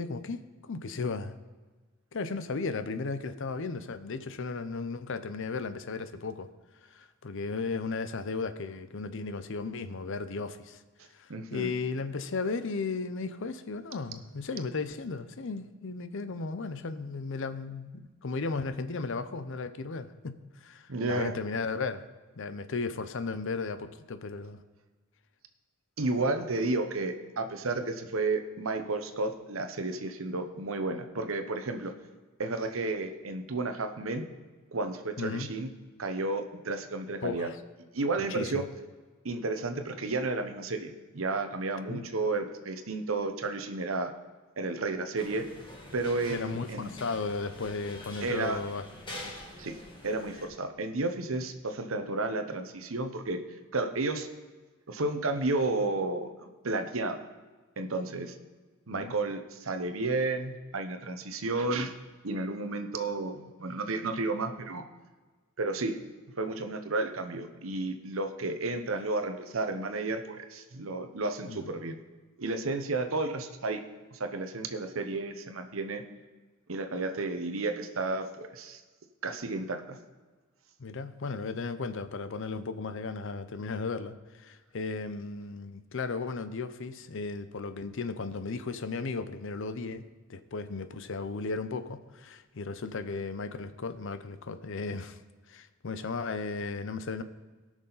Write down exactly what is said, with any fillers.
Como, ¿qué? ¿Cómo que se va? Claro, yo no sabía, la primera vez que la estaba viendo, o sea, de hecho yo no, no- nunca la terminé de ver, la empecé a ver hace poco, porque es una de esas deudas que, que uno tiene consigo mismo, ver The Office. Ujú. Y la empecé a ver y me dijo eso, y digo, no, ¿en serio me está diciendo? Sí, y me quedé como, bueno, ya me, me la, como diríamos en Argentina, me la bajó, no la quiero ver. La voy a Ya. terminar de ver, La- me estoy esforzando en ver de a poquito, pero... Igual te digo que a pesar de que se fue Michael Scott, la serie sigue siendo muy buena. Porque, por ejemplo, es verdad que en Two and a Half Men, cuando se fue Charlie Ujú. Sheen, cayó drásticamente la calidad. Uf, I- Igual a mí me pareció muchísimo. interesante, pero es que ya no era la misma serie. Ya cambiaba mucho, era un personaje distinto, Charlie Sheen era, era el rey de la serie, pero Era en, muy en- forzado después de cuando era entró... Sí, era muy forzado. En The Office es bastante natural la transición porque, claro, ellos fue un cambio planeado. Entonces, Ujú. Michael sale bien, hay una transición y en algún momento, bueno, no te, no te digo más, pero, pero sí, fue mucho más natural el cambio. Y los que entran luego a reemplazar el manager, pues lo, lo hacen súper bien. Y la esencia de todo el resto está ahí. O sea que la esencia de la serie se mantiene y la calidad te diría que está pues casi que intacta. Mira, bueno, lo voy a tener en cuenta para ponerle un poco más de ganas a terminar de verla. Em, claro, bueno, The Office, eh, por lo que entiendo, cuando me dijo eso mi amigo, primero lo odié, después me puse a googlear un poco y resulta que Michael Scott, Michael Scott, eh, ¿cómo se llamaba? Eh, no me sale el nombre.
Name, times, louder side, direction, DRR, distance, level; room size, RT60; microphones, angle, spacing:
voice 1, 0.0-1.3 2.1-6.5 6.8-10.8 11.1-22.0 22.4-24.6 35.2-35.5 37.2-37.6 38.3-38.7 41.9-42.1 46.3-48.8 49.2-49.3 58.9-59.1 71.5-71.7 80.8-90.0 90.3-95.2 95.5-97.2, left 4 dB, 65° left, 11 dB, 0.6 m, -35 dB
voice 2, 11.3-11.7 20.9-21.4 26.0-31.9 32.4-34.3 34.7-35.7 36.0-37.5 37.9-38.6 39.2-44.1 44.6-45.5 45.9-46.9 48.2-48.6 49.6-49.8 50.0-53.4 53.7-54.3 54.9-57.2 57.8-58.3 58.9-61.9 62.2-64.8 65.6-66.0 66.4-72.0 72.4-73.8 74.1-76.0 76.7-78.8 79.2-80.0, right 3 dB, 70° right, 7 dB, 0.9 m, -32 dB
sound 1, 45.2-50.5, left 1 dB, 25° left, 1.8 m, -46 dB
18.5 x 6.2 x 4.0 m, 1.3 s
head